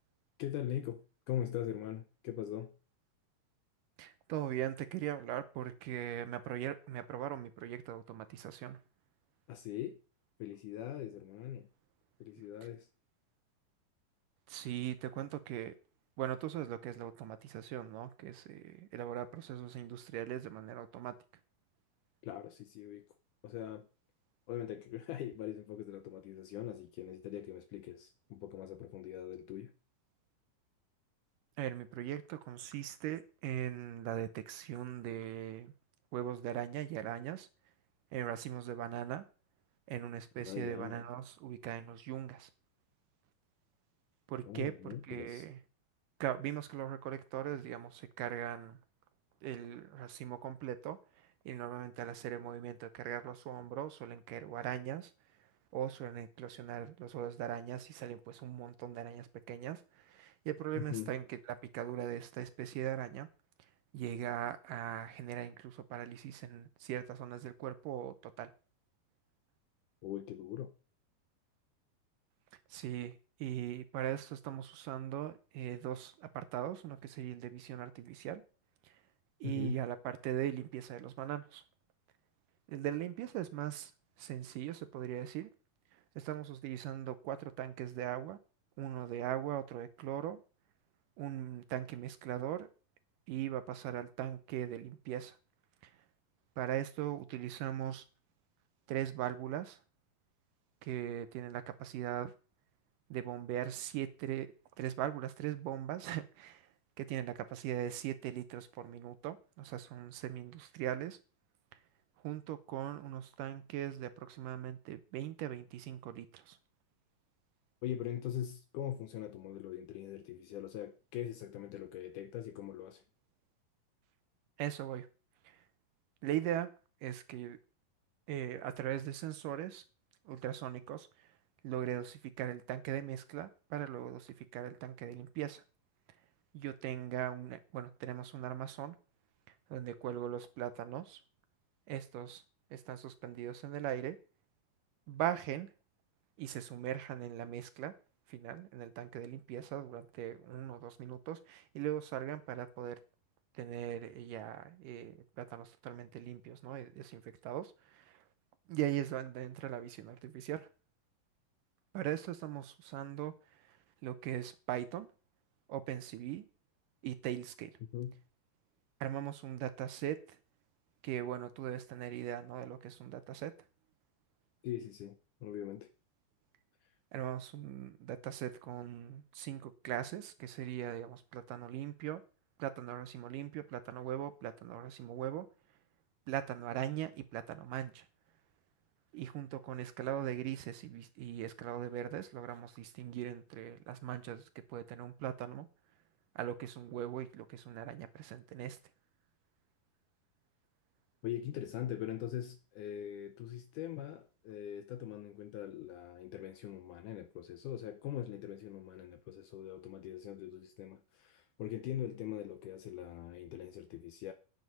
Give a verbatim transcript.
¿Qué tal, Nico? ¿Cómo estás, hermano? ¿Qué pasó? Todo bien, te quería hablar porque me aproye- me aprobaron mi proyecto de automatización. ¿Ah, sí? Felicidades, hermano. Felicidades. Sí, te cuento que, bueno, tú sabes lo que es la automatización, ¿no? Que es eh, elaborar procesos industriales de manera automática. Claro, sí, sí, ubico. O sea, obviamente que hay varios enfoques de la automatización, así que necesitaría que me expliques un poco más a profundidad del tuyo. A ver, mi proyecto consiste en la detección de huevos de araña y arañas en racimos de banana en una Ya, especie de ya. bananos ubicada en los yungas. ¿Por qué? Oh, miércoles. Porque claro, vimos que los recolectores, digamos, se cargan el racimo completo y normalmente al hacer el movimiento de cargarlo a su hombro suelen caer o arañas o suelen eclosionar los huevos de arañas y salen pues un montón de arañas pequeñas. Y el problema está Ujú. en que la picadura de esta especie de araña llega a generar incluso parálisis en ciertas zonas del cuerpo total. Uy, qué duro. Sí, y para esto estamos usando eh, dos apartados, uno que sería el de visión artificial y Ujú. a la parte de limpieza de los bananos. El de la limpieza es más sencillo, se podría decir. Estamos utilizando cuatro tanques de agua, uno de agua, otro de cloro, un tanque mezclador y va a pasar al tanque de limpieza. Para esto utilizamos tres válvulas que tienen la capacidad de bombear siete, tres válvulas, tres bombas que tienen la capacidad de siete litros por minuto, o sea, son semi-industriales, junto con unos tanques de aproximadamente veinte a veinticinco litros. Oye, pero entonces, ¿cómo funciona tu modelo de inteligencia artificial? O sea, ¿qué es exactamente lo que detectas y cómo lo hace? Eso voy. La idea es que eh, a través de sensores ultrasónicos logre dosificar el tanque de mezcla para luego dosificar el tanque de limpieza. Yo tenga una, bueno, tenemos un armazón donde cuelgo los plátanos. Estos están suspendidos en el aire, bajen y se sumerjan en la mezcla final, en el tanque de limpieza durante uno o dos minutos y luego salgan para poder tener ya eh, plátanos totalmente limpios, ¿no? Y desinfectados. Y ahí es donde entra la visión artificial. Para esto estamos usando lo que es Python, OpenCV y Tailscale. Ujú. Armamos un dataset que, bueno, tú debes tener idea, ¿no? De lo que es un dataset. Sí, sí, sí, obviamente. Armamos un dataset con cinco clases, que sería, digamos, plátano limpio, plátano racimo limpio, plátano huevo, plátano racimo huevo, plátano araña y plátano mancha. Y junto con escalado de grises y, vis- y escalado de verdes logramos distinguir entre las manchas que puede tener un plátano a lo que es un huevo y lo que es una araña presente en este. Oye, qué interesante, pero entonces eh, tu sistema eh, está tomando en cuenta la intervención humana en el proceso. O sea, ¿cómo es la intervención humana en el proceso de automatización de tu sistema? Porque entiendo el tema de lo que hace la inteligencia artificial.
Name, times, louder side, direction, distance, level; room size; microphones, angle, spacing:
voice 1, 0.4-2.7 9.5-10.0 10.4-11.7 12.2-12.9 22.2-23.0 23.4-23.9 24.5-29.7 40.5-41.0 44.4-45.4 60.8-61.1 70.0-70.7 79.4-79.8 117.8-123.0 167.8-168.2 174.6-175.9 201.2-214.3, left 11 dB, 80° left, 1.9 m, -41 dB
voice 2, 4.0-8.8 14.5-15.7 16.2-21.2 31.6-35.7 36.1-37.5 38.1-39.3 39.9-42.5 44.3-45.6 46.2-48.8 49.4-55.1 55.7-63.3 63.9-68.5 72.7-78.4 78.8-79.0 79.4-81.6 82.7-83.9 84.2-85.5 85.9-88.4 88.8-90.4 91.2-92.7 93.3-95.4 95.8-96.0 96.6-98.0 98.9-99.8 100.8-102.3 103.1-106.7 107.0-111.2 112.2-116.6 124.6-125.1 125.4-125.6 126.2-126.7 127.0-127.6 128.3-129.8 130.3-131.3 131.6-135.6 136.5-139.0 139.5-141.2 141.9-142.4 142.7-144.2 145.1-145.7 146.4-147.9 148.3-153.0 153.5-158.2 158.7-160.7 161.9-163.8 164.0-165.1 165.7-166.5 167.0-167.7 169.0-170.4 171.0-173.5 177.1-182.2 182.6-185.5 186.3-188.1 189.1-195.7 196.4-198.8, right 11 dB, 80° right, 2.2 m, -40 dB
9.4 x 7.9 x 5.3 m
omnidirectional pair, 4.1 m